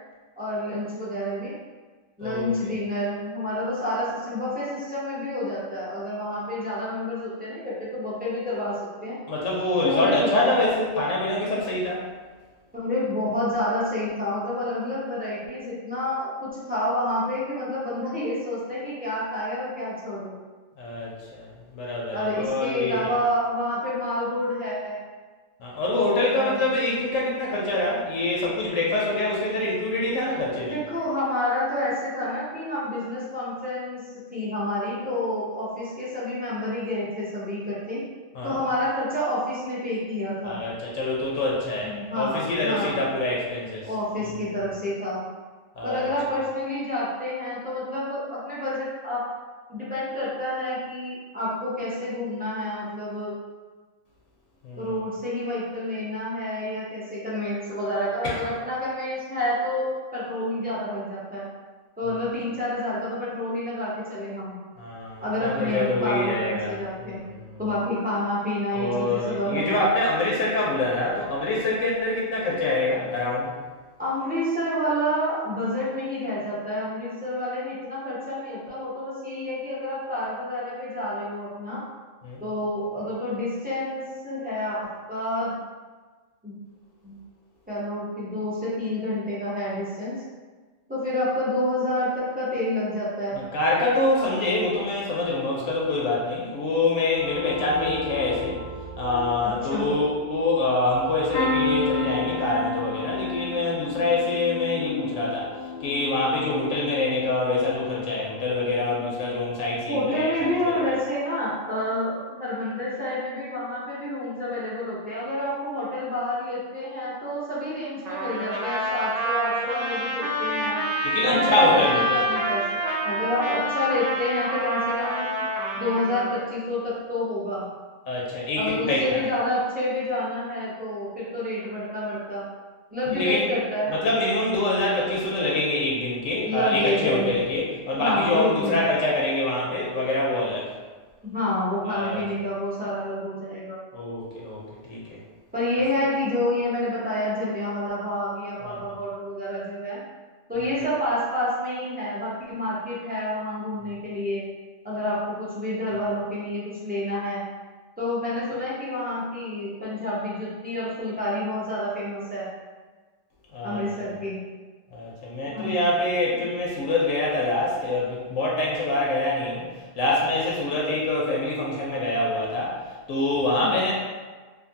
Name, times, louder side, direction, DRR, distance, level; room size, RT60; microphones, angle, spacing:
voice 1, 0.4-1.5 2.2-9.2 9.8-10.5 12.7-20.3 22.1-25.0 26.2-26.7 30.6-34.0 34.3-38.0 38.4-40.6 41.8-43.1 43.8-45.3 45.8-49.2 49.7-53.4 54.8-61.5 62.0-64.6 65.2-67.2 67.6-69.8 74.0-81.8 82.4-85.6 86.4-86.6 87.0-87.2 87.7-90.2 90.9-93.4 94.1-94.4 99.4-99.9 109.9-120.9 121.2-125.3 125.7-127.7 128.6-132.5 132.9-134.0 136.4-137.5 138.0-138.9 140.4-140.5 141.2-143.8 145.5-150.0 150.5-154.5 154.8-157.4 158.0-162.5 163.6-164.4 165.4-165.8 166.3-166.5 173.5-173.8, left 1 dB, 15° right, -9 dB, 0.3 m, -28 dB
voice 2, 2.2-2.8 9.3-12.0 20.8-23.1 25.6-30.8 38.3-38.6 40.4-43.9 44.2-44.4 45.7-46.1 54.6-55.0 58.2-58.4 64.8-67.6 68.7-73.6 82.2-82.4 93.3-98.6 99.0-105.5 105.8-110.3 121.0-122.2 128.1-129.2 133.1-133.5 133.9-140.7 141.9-142.2 143.9-145.2 148.6-148.9 163.5-164.1 164.9-169.7 170.0-172.8 173.1-173.9, left 2 dB, 80° left, -3 dB, 1.0 m, -25 dB
sound 1, 97.1-107.6, equal, 40° right, 0.8 m, -39 dB
sound 2, 101.3-109.2 109.6-110.2 111.4-111.6 111.8-111.9, left 6 dB, 55° left, 0.7 m, -32 dB
Trumpet, 118.1-126.4, right 1 dB, 70° right, 0.9 m, -27 dB
2.6 x 2.5 x 2.6 m, 1.3 s
omnidirectional pair, 1.3 m